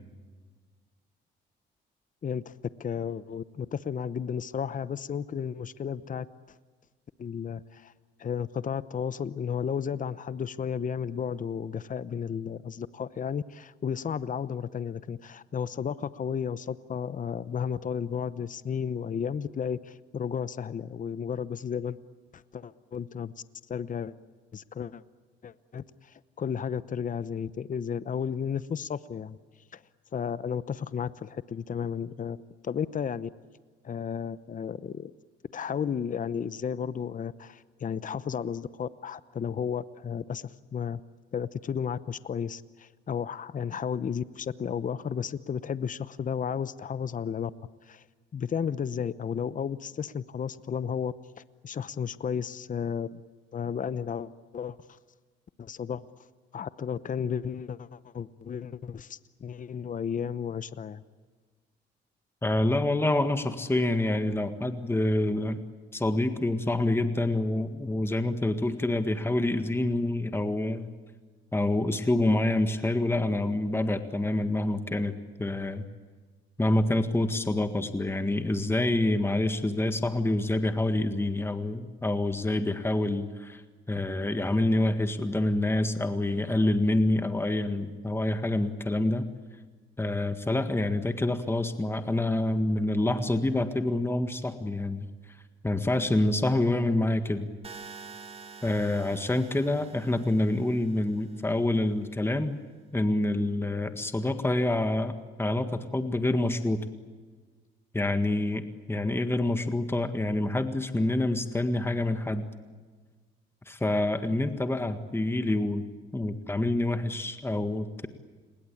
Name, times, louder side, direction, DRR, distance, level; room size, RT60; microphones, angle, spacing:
voice 1, 2.2-2.5 2.8-6.3 7.2-7.9 8.2-22.0 22.3-23.3 23.7-24.1 24.5-25.0 25.4-29.4 29.7-29.8 30.1-33.3 33.8-35.1 35.5-41.0 41.3-47.5 47.9-48.0 48.3-53.2 53.5-55.0 55.6-56.0 56.5-61.0, left 7 dB, 40° left, 15 dB, 0.9 m, -33 dB
voice 2, 62.4-65.6 65.9-70.9 71.5-75.8 76.6-83.6 83.9-89.3 90.0-95.1 95.6-97.5 98.6-102.6 102.9-106.9 107.9-112.5 113.7-115.9 116.1-118.1, left 1 dB, 10° left, 8 dB, 1.7 m, -27 dB
sound 1, 97.6-101.7, right 4 dB, 30° right, 2.1 m, -48 dB
29.5 x 21.5 x 8.6 m, 1.4 s
cardioid pair, 90°, 20 cm